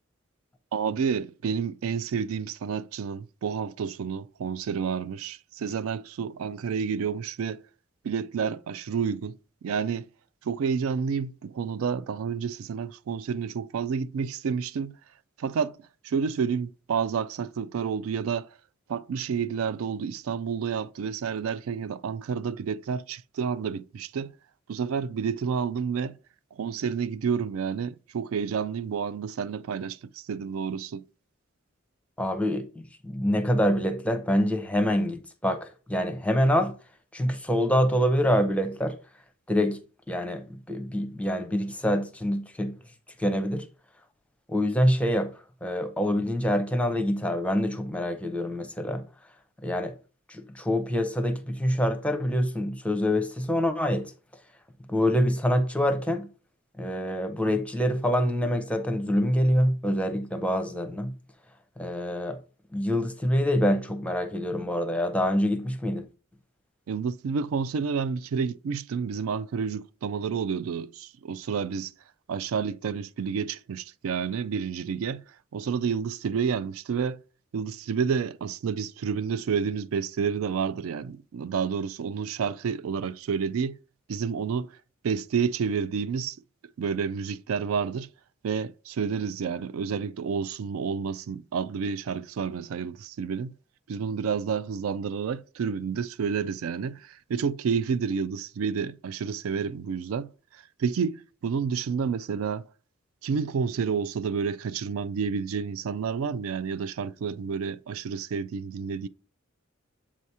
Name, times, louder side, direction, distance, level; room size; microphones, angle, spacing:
voice 1, 0.7-7.6 8.0-10.1 10.4-14.9 15.4-15.8 16.0-18.5 18.9-24.3 24.7-26.2 26.6-31.0 66.9-71.9 72.3-75.2 75.5-77.2 77.5-83.8 84.1-84.7 85.0-86.4 86.8-88.1 88.4-93.5 93.9-102.6 103.2-109.1, right 6 dB, 80° right, 0.3 m, -30 dB
voice 2, 32.2-36.7 37.1-39.0 39.5-39.8 40.1-42.8 43.2-43.6 44.5-45.3 45.6-49.0 49.6-49.9 50.3-54.1 54.9-56.3 56.8-61.1 61.8-62.4 62.7-66.0, equal, 5° left, 0.6 m, -26 dB
7.3 x 2.8 x 4.6 m
head